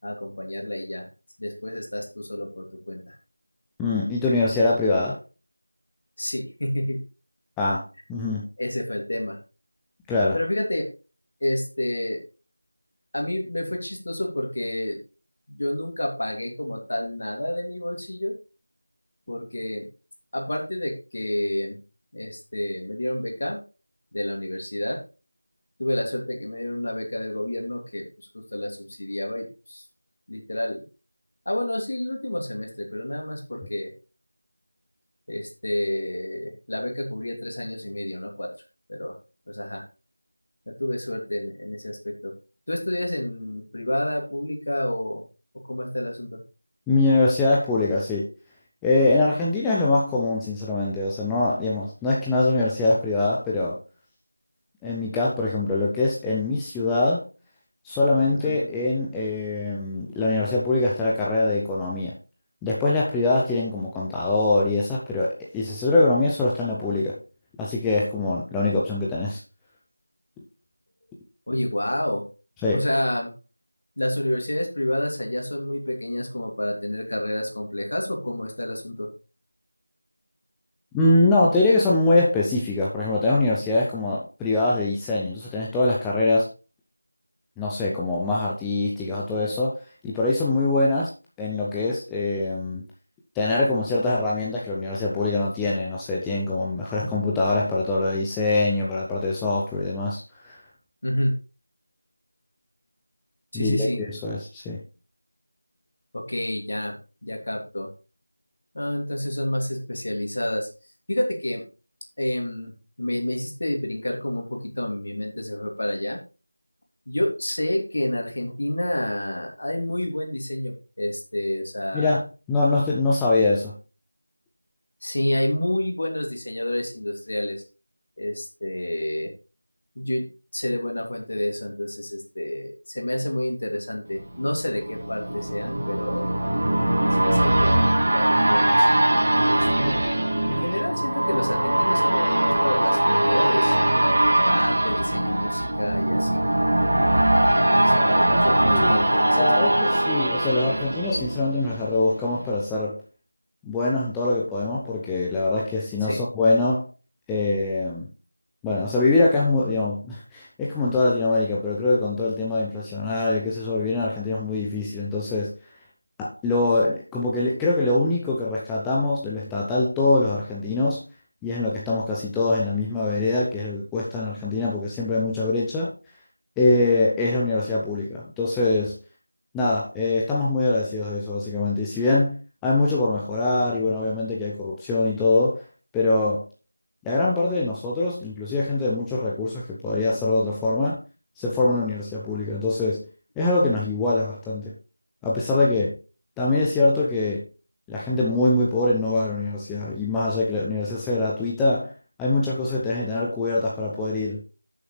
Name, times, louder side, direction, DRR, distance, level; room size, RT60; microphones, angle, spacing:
voice 1, 0.0-1.1 1.4-3.2 6.2-7.0 8.6-9.4 10.3-10.9 11.4-12.2 13.1-15.0 15.5-18.3 19.3-19.9 20.3-21.8 22.1-23.6 24.1-25.0 25.8-28.0 28.3-29.8 30.3-30.8 31.5-33.9 35.3-38.5 38.9-39.1 39.5-39.8 40.7-42.3 42.7-45.2 45.7-46.4 58.3-58.6 71.5-72.2 72.7-73.3 74.0-79.1 101.0-101.3 103.5-104.0 106.3-106.9 107.2-107.9 108.7-110.7 111.1-111.6 112.2-112.7 113.0-116.2 117.1-122.2 125.0-127.6 128.2-129.3 130.0-130.3 130.5-136.3 137.2-137.8 138.1-138.9 139.5-140.0 140.5-143.8 144.4-146.4 147.8-149.9 156.0-156.2, left 1 dB, 45° left, 2 dB, 2.7 m, -29 dB
voice 2, 3.8-5.2 7.6-7.8 8.1-8.4 10.1-10.4 46.9-48.3 48.8-53.8 54.8-57.2 57.8-62.1 62.6-67.2 67.6-69.4 72.6-72.8 80.9-86.5 87.6-89.7 90.0-91.1 91.4-92.8 93.3-100.6 103.5-104.8 121.9-123.7 148.7-149.0 149.4-153.0 153.6-156.9 157.3-158.1 158.6-165.5 166.2-171.0 171.4-175.9 176.6-179.0 179.5-185.6 185.9-186.4 187.0-191.0 191.4-193.0 193.4-194.7 195.2-196.0 196.4-197.4 197.9-201.9 202.2-204.4, left 2 dB, 5° left, -5 dB, 0.5 m, -23 dB
sound 1, 134.2-152.0 152.4-152.5, right 1 dB, 35° right, 2.1 m, -21 dB
11.0 x 6.6 x 3.2 m, 0.32 s
figure-of-eight pair, 175°, 0 cm